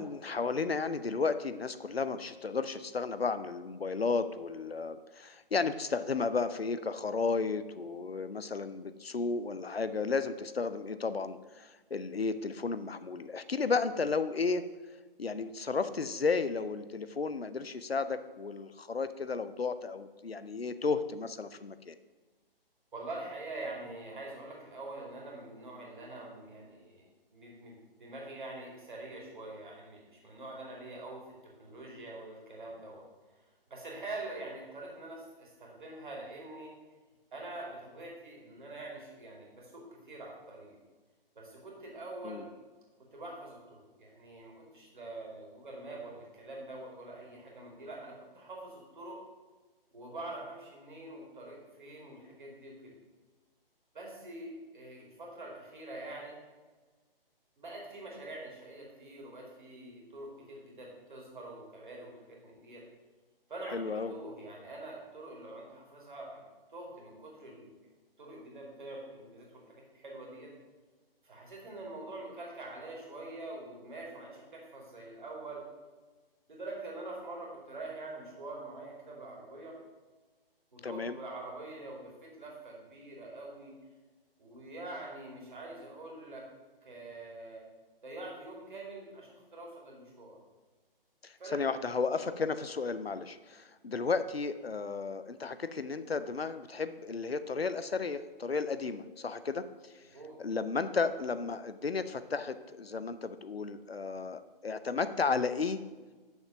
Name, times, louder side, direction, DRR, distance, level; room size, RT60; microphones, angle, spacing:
voice 1, 0.0-14.6 15.2-21.9 42.2-42.4 63.7-64.1 80.8-81.2 91.2-99.6 100.4-105.8, left 4 dB, 85° left, 12 dB, 0.6 m, -33 dB
voice 2, 22.9-27.0 27.3-33.0 33.7-36.7 37.3-40.8 41.4-42.5 43.1-49.2 49.9-52.9 53.9-56.4 57.6-62.8 63.5-66.4 66.7-67.8 68.2-69.6 69.9-70.5 71.2-75.6 76.5-79.7 80.7-83.7 84.4-86.5 86.8-87.6 88.0-90.4 91.4-91.8 100.1-100.4, right 2 dB, 55° right, -2 dB, 2.6 m, -45 dB
6.4 x 5.0 x 6.6 m, 1.3 s
figure-of-eight pair, 135°, 29 cm